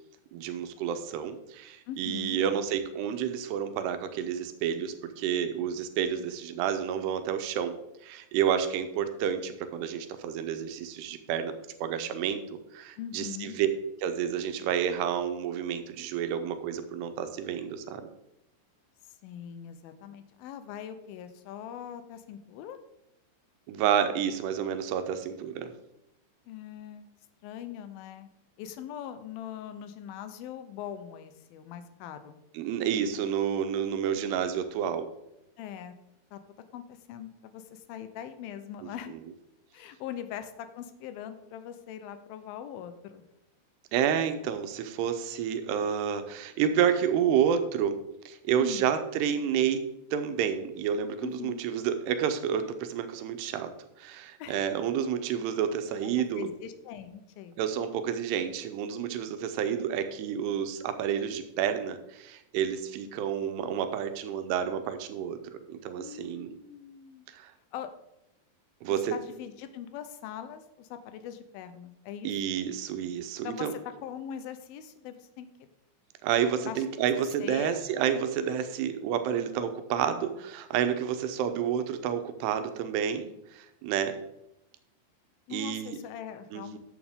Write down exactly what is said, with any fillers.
de musculação, e Uhum. eu não sei onde eles foram parar com aqueles espelhos, porque os espelhos desse ginásio não vão até o chão. E eu acho que é importante para quando a gente tá fazendo exercícios de perna, tipo agachamento, de se Uhum. ver, que às vezes a gente vai errar um movimento de joelho, alguma coisa por não estar se vendo, sabe. Sim, exatamente. Ah, vai o quê? É só até a cintura? Va isso, mais ou menos só até a cintura. É, estranho, né. Isso no no no ginásio bom esse, o mais caro? Hum, isso, no no no meu ginásio atual. É, tá tudo acontecendo pra você sair daí mesmo, né. Uhum. O universo tá conspirando pra você ir lá provar o outro. É, então, se fosse, hã e o pior é que o outro, eu Hum. já treinei também, e eu lembro que um dos Uhum. motivos de é que eu acho eu tô percebendo que eu sou muito chato. Eh, um dos motivos de eu ter Você é saído exigente. eu sou um pouco exigente. Um dos motivos de eu ter saído é que os aparelhos de perna, eles ficam uma uma parte no andar, uma parte no outro. Então, assim Hum. Ó, está você dividido em duas salas os aparelhos de perna, é isso? Isso, isso. Então você tá Então com um exercício, daí você tem que Aí você tem que aí você abastecer desce aí você desce, o aparelho tá ocupado, aí no que você sobe o outro tá ocupado também, né. Nossa, isso E é real uhum.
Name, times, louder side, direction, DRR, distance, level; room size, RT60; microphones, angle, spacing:
voice 1, 0.3-7.8 8.0-11.5 11.8-12.4 12.7-13.7 14.0-18.0 23.7-25.7 32.5-35.1 43.9-48.0 48.3-49.8 50.1-53.7 54.0-56.5 57.6-66.5 67.3-67.5 68.8-69.2 72.2-73.7 76.2-84.2 85.5-86.0 86.5-86.8, right 8 dB, 90° right, 9 dB, 2.9 m, -30 dB
voice 2, 1.9-2.4 13.0-13.6 19.1-22.8 26.5-27.1 27.4-28.3 28.6-32.4 35.6-35.9 36.3-39.1 39.7-43.2 48.6-48.9 51.2-51.6 54.4-54.6 56.0-56.1 56.4-57.6 66.0-67.3 67.7-67.9 69.1-72.4 73.4-75.7 76.6-76.8 77.4-77.8 85.5-86.8, left 9 dB, 80° left, 10 dB, 2.3 m, -41 dB
11.0 x 7.3 x 3.6 m, 0.87 s
omnidirectional pair, 4.6 m